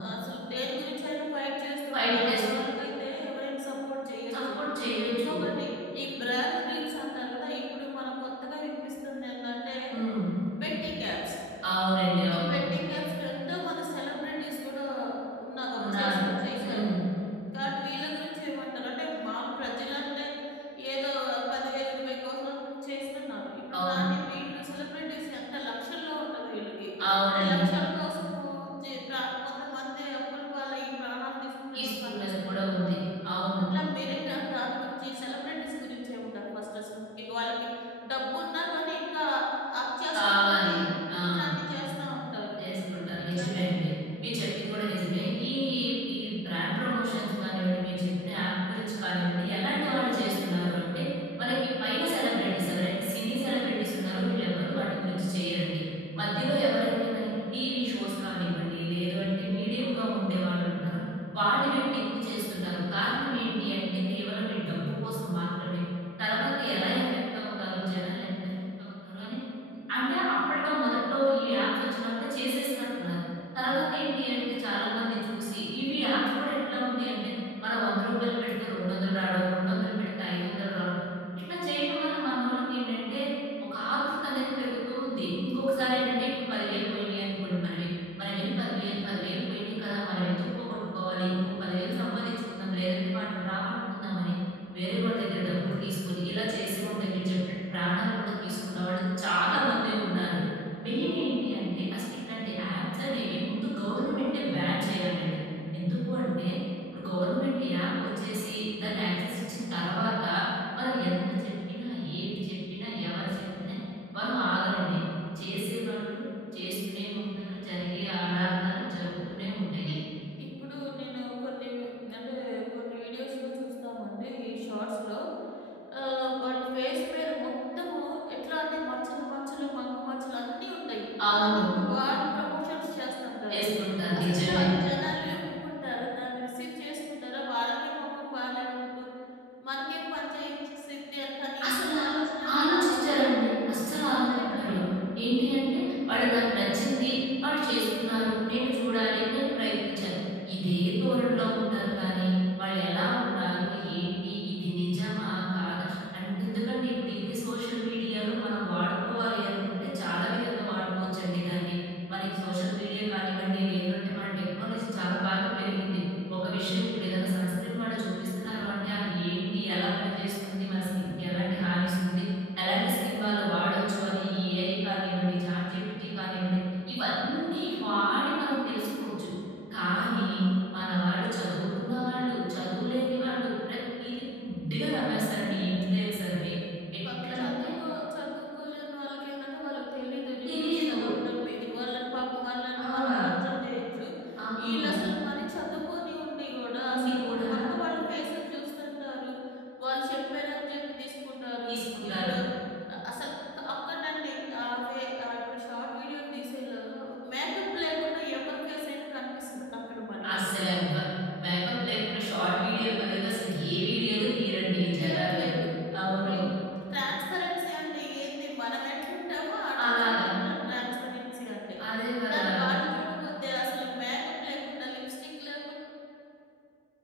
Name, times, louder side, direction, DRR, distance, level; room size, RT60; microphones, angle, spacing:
voice 1, 0.0-4.6 5.0-9.9 10.6-11.4 12.3-16.9 17.5-26.9 27.3-32.9 33.5-40.8 41.3-42.6 43.2-43.5 44.0-44.2 56.3-56.6 101.0-101.8 119.7-120.0 120.4-125.3 125.6-133.7 134.1-139.1 139.6-140.6 140.9-143.4 144.1-144.8 145.4-145.9 187.0-199.3 199.8-202.5 202.9-210.4 212.7-212.8 214.9-215.7 216.1-216.4 216.9-220.1 220.4-221.8 222.3-225.7, left 1 dB, 60° left, -3 dB, 0.7 m, -35 dB
voice 2, 1.9-2.4 4.3-5.4 9.9-10.3 11.6-12.6 15.7-16.2 16.5-17.0 23.7-24.0 27.0-27.7 31.7-33.6 40.1-40.8 41.1-41.5 42.6-43.9 44.2-51.0 51.4-55.8 56.1-61.0 61.3-65.8 66.2-68.5 68.8-69.4 69.9-73.2 73.5-77.3 77.6-80.9 81.4-83.3 83.7-87.9 88.2-94.3 94.7-100.4 100.8-105.4 105.7-106.6 106.9-110.4 110.7-113.8 114.1-115.0 115.3-116.2 116.5-120.0 131.2-131.7 133.5-134.7 141.6-142.1 142.4-144.8 145.2-147.2 147.4-150.1 150.5-161.7 162.1-166.0 166.3-172.2 172.6-176.6 176.9-179.3 179.7-180.4 180.7-186.5 186.9-187.7 190.4-191.1 192.8-193.3 194.4-194.9 196.8-197.7 201.6-202.3 210.2-211.1 211.4-215.5 215.9-216.5 219.7-220.3 221.8-222.7, right 1 dB, 85° right, -9 dB, 1.5 m, -30 dB
6.6 x 2.8 x 2.3 m, 2.6 s
head